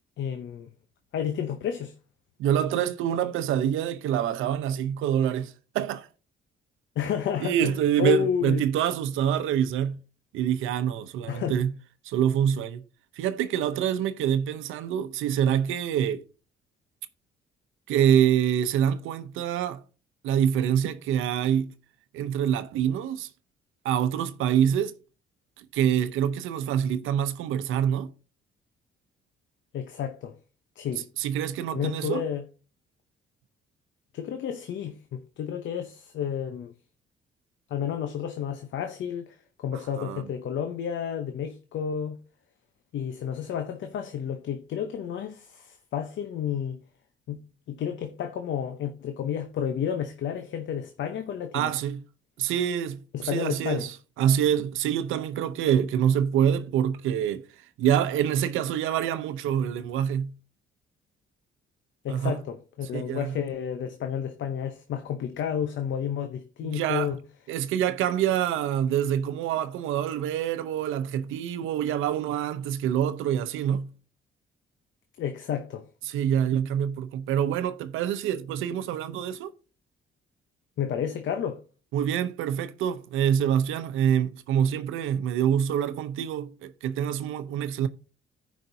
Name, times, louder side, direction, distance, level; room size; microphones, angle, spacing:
voice 1, 0.2-0.7 1.1-1.9 7.0-8.6 11.3-11.6 29.7-30.3 30.8-31.1 31.7-32.4 34.1-36.7 37.7-39.3 39.6-42.2 42.9-46.8 47.3-47.4 47.7-51.8 53.1-53.9 62.0-67.2 75.2-75.9 80.8-81.6, left 8 dB, 70° left, 0.8 m, -31 dB
voice 2, 2.4-6.1 7.4-10.0 10.3-11.7 12.0-12.8 13.2-16.2 17.9-19.8 20.2-21.7 22.1-23.3 23.8-24.9 25.6-28.1 31.2-32.2 39.7-40.3 51.5-52.0 52.4-57.4 57.8-60.3 62.1-62.4 62.9-63.4 66.6-67.1 67.5-73.9 76.0-79.5 81.9-87.9, right 9 dB, 90° right, 0.7 m, -26 dB
15.0 x 5.1 x 2.7 m
cardioid pair, 90°, 20 cm